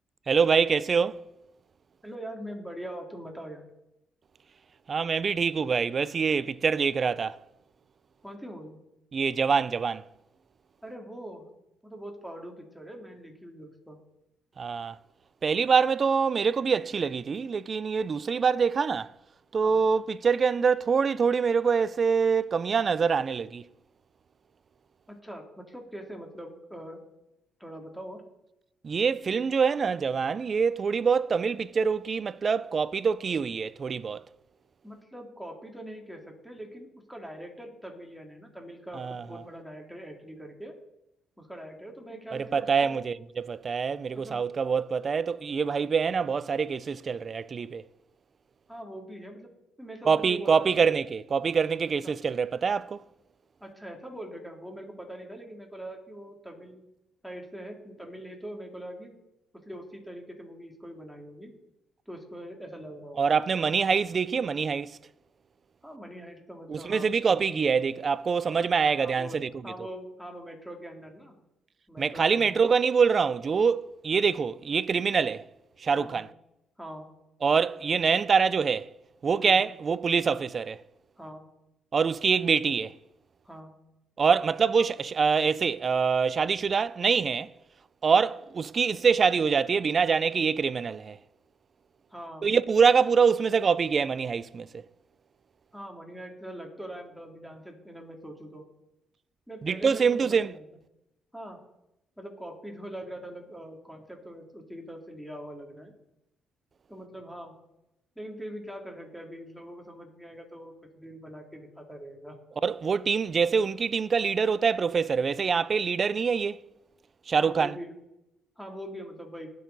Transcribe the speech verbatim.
Hello भाई, कैसे हो? हेलो यार, मैं बढ़िया हूँ। तुम बताओ यार। हाँ, मैं भी ठीक हूँ भाई। बस ये पिक्चर देख रहा था। कौन सी मूवी? ये जवान जवान। अरे वो वो तो बहुत फाड़ू पिक्चर है, मैंने देखी हुई है उसको। हाँ। पहली बार में तो मेरे को भी अच्छी लगी थी, लेकिन ये दूसरी बार देखा ना, हाँ। तो पिक्चर के अंदर थोड़ी थोड़ी मेरे को ऐसे कमियां नज़र आने लगी। अच्छा, मतलब कैसे? मतलब अ, थोड़ा बताओ और। ये फिल्म जो है ना जवान, ये थोड़ी बहुत तमिल पिक्चरों की मतलब कॉपी तो की हुई है थोड़ी बहुत। मतलब कॉपी तो नहीं कह सकते, लेकिन उसका डायरेक्टर तमिलियन है ना, तमिल का कुछ हाँ बहुत हाँ। बड़ा डायरेक्टर है एटली करके। उसका डायरेक्टर है, तो मेरे ख्याल अरे से पता है, उसको मुझे मुझे पता है, मेरे को मतलब। साउथ का बहुत पता है। तो ये भाई पे है ना बहुत सारे केसेस चल रहे हैं अटली पे। हाँ, वो भी है मतलब। तो मेरे को मतलब कॉपी वो वाला। कॉपी करने के कॉपी करने के अच्छा। केसेस चल रहे हैं, पता है आपको? अच्छा, ऐसा बोल रहे क्या? वो मेरे को पता नहीं था, लेकिन मेरे को लगा कि वो तमिल साइड से है। तमिल है तो मेरे को लगा कि उसने उसी तरीके से मूवी इसको भी बनाई होगी, तो उसको ऐसा लग रहा और होगा। आपने मनी हाइस्ट देखी है? मनी हाइस्ट, हाँ, मनी हाइस्ट तो मतलब उसमें हाँ से भी उसका। कॉपी किया है। देख, आपको समझ में आएगा हाँ ध्यान वो से देखोगे हाँ वो तो। हाँ वो मेट्रो के अंदर ना। मैं मेट्रो के खाली अंदर मेट्रो का नहीं बोल रहा हूँ जो। ये देखो, ये क्रिमिनल है, शाहरुख खान। हाँ हाँ और ये नयनतारा जो है, वो क्या है, वो पुलिस ऑफिसर है। हाँ और उसकी एक बेटी है। हाँ और मतलब वो श, श, अ, ऐसे अ, शादीशुदा नहीं है। और उसकी इससे शादी हो जाती है बिना जाने कि ये क्रिमिनल है। तो हाँ ये पूरा का पूरा उसमें से कॉपी किया है, मनी हाइस्ट में से। हाँ मनी हाइस्ट तो लग तो रहा है, मतलब अभी ध्यान से ना मैं सोचूं तो। मैं पहले डिट्टो, मेरे को सेम टू समझ सेम। नहीं आता। हाँ, मतलब कॉपी तो लग रहा था, मतलब कॉन्सेप्ट तो उसी की तरफ से लिया हुआ लग रहा है। तो मतलब हाँ। लेकिन फिर भी क्या कर सकते हैं, अभी लोगों को समझ नहीं आएगा तो वो कुछ भी बना के दिखाता रहेगा। और वो टीम, जैसे उनकी टीम का लीडर होता है प्रोफेसर, वैसे यहाँ पे लीडर नहीं है ये हाँ शाहरुख वो खान। भी। हाँ वो भी है, मतलब भाई।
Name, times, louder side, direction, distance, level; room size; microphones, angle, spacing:
voice 1, 0.3-1.3 4.9-7.4 9.1-10.0 14.6-15.0 15.4-19.1 19.5-23.7 28.8-34.2 38.9-39.4 42.3-47.8 50.1-53.0 63.2-65.0 66.7-69.5 72.0-75.4 75.8-76.3 77.4-78.9 79.2-80.8 81.9-82.9 84.2-87.5 88.0-91.2 92.4-94.8 99.6-100.5 112.6-116.6 117.3-117.8, right 6 dB, 45° right, 0.4 m, -25 dB
voice 2, 2.0-3.7 8.2-8.8 10.8-11.5 11.8-14.0 19.6-19.9 25.1-27.0 27.6-28.2 34.8-40.7 41.4-43.0 44.1-44.4 48.7-49.5 49.8-50.9 52.0-52.1 53.6-56.8 57.2-59.2 59.6-61.5 62.1-63.3 65.8-67.6 69.0-71.4 71.9-72.6 75.9-76.2 76.8-77.0 79.4-79.6 81.2-81.4 83.4-83.7 92.1-92.5 95.7-98.6 99.5-100.7 101.3-101.6 102.2-105.9 106.9-107.6 108.2-112.4 117.4-117.9 118.6-119.5, equal, ahead, 2.6 m, -42 dB
19.5 x 6.6 x 4.0 m
cardioid pair, 90°, 0 cm